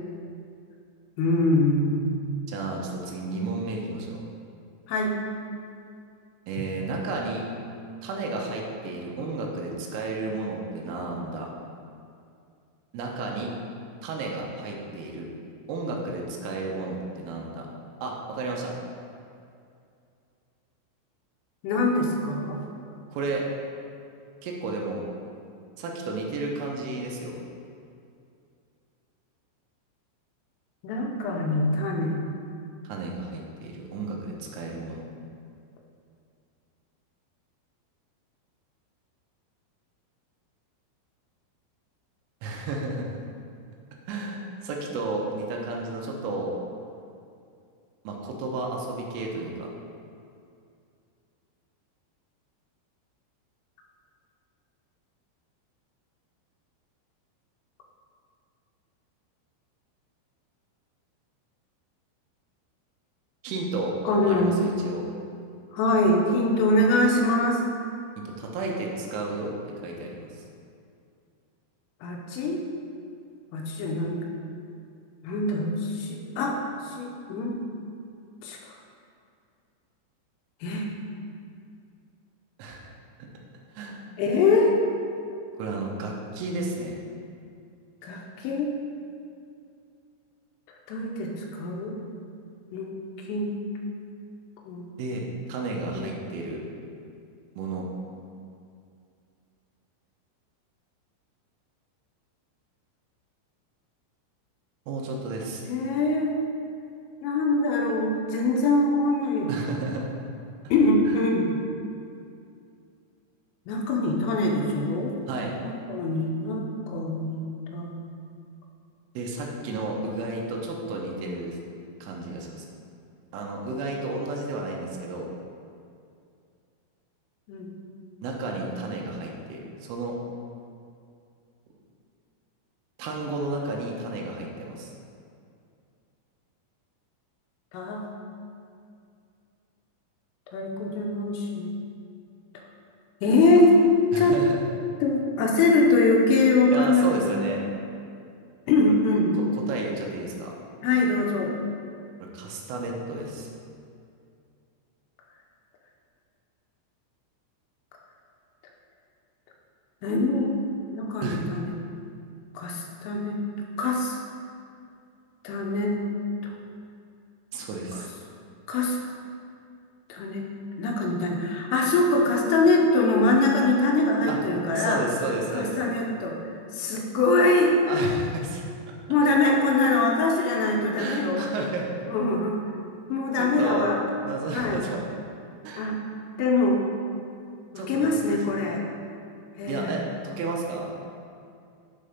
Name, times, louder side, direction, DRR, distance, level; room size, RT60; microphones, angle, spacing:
voice 1, 1.2-2.2 4.9-5.2 21.6-22.6 30.8-32.1 64.1-64.6 65.7-67.6 72.0-72.6 73.5-74.2 75.2-75.7 76.0-76.6 77.0-77.6 78.4-78.6 80.6-80.9 84.2-84.8 88.0-88.7 90.9-92.0 92.7-92.9 93.3-93.6 94.7-94.9 95.9-96.1 105.6-106.3 107.2-109.5 110.7-111.6 113.7-115.2 115.6-117.9 127.5-127.8 137.7-138.0 140.5-141.7 143.2-143.8 144.2-144.4 145.0-147.4 148.7-149.4 150.8-151.5 160.0-161.8 162.6-163.4 163.8-164.2 165.5-166.0 168.7-169.0 170.1-170.5 170.8-175.0 175.6-176.4 176.7-177.8 179.1-181.5 182.1-182.5 183.1-184.0 184.5-184.8 185.8-186.0 186.4-186.8 187.7-188.8 189.6-190.0, left 2 dB, 85° left, 0 dB, 3.4 m, -23 dB
voice 2, 2.5-4.2 6.5-7.5 8.0-11.5 12.9-13.5 14.0-15.3 15.7-17.7 18.0-18.7 23.1-23.4 24.4-25.0 25.8-27.4 32.9-35.0 42.4-43.1 44.1-46.5 48.1-49.7 63.4-65.1 68.2-69.5 69.8-70.4 82.6-82.8 83.8-84.0 85.6-87.0 95.0-96.6 97.6-97.9 104.9-105.7 109.5-110.1 111.1-111.2 115.3-115.6 119.2-121.6 122.0-122.7 123.3-125.3 128.2-130.2 133.0-134.9 144.1-144.6 146.7-147.6 149.3-150.5 152.3-153.5 161.2-161.4 167.5-168.1 174.3-174.4 174.8-175.8 177.9-178.6 181.0-181.9 183.4-183.9 184.2-185.0 185.6-185.9 187.8-188.4 189.7-190.9, right 2 dB, 85° right, -1 dB, 3.5 m, -32 dB
10.0 x 4.3 x 5.3 m, 2.4 s
omnidirectional pair, 5.8 m